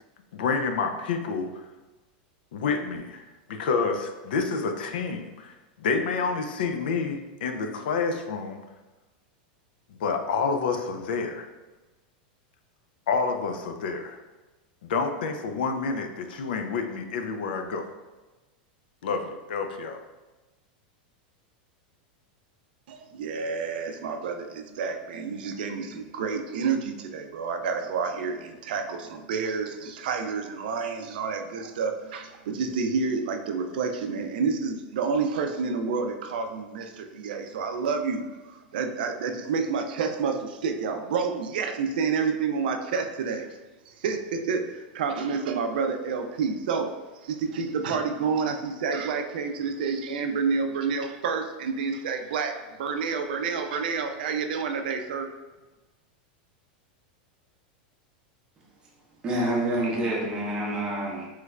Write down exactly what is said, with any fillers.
bringing my people with me, because this is a team. They may only see me in the classroom, but all of us are there. All of us are there. Don't think for one minute that you ain't with me everywhere I go. Love you. L P out. Yes, my brother is back, man. You just gave me some great energy today, bro. I gotta go out here and tackle some bears and tigers and lions and all that good stuff. But just to hear like the reflection, man. And this is the only person in the world that calls me Mister E A. So I love you. That, that, that just makes my chest muscles stick, y'all. Bro, yes, I'm saying everything on my chest today. Compliments of my brother L P. So, just to keep the party going, I see Sack Black came to the stage and Burnell, Burnell first, and then Sack Black. Burnell, Burnell, Burnell, how you doing today, sir? Man, I'm doing good, man. I'm, uh,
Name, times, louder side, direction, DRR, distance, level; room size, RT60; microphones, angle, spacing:
voice 1, 0.3-1.5 2.5-3.2 3.5-8.6 10.0-11.5 13.1-14.2 14.8-17.9 19.0-20.0, left 4 dB, 85° left, 6 dB, 0.4 m, -28 dB
voice 2, 22.9-43.5 43.9-55.3, right 5 dB, 75° right, 5 dB, 0.4 m, -29 dB
voice 3, 59.2-61.3, right 1 dB, 20° right, -3 dB, 0.6 m, -27 dB
3.1 x 2.4 x 3.1 m, 1.1 s
supercardioid pair, 170°, 5 cm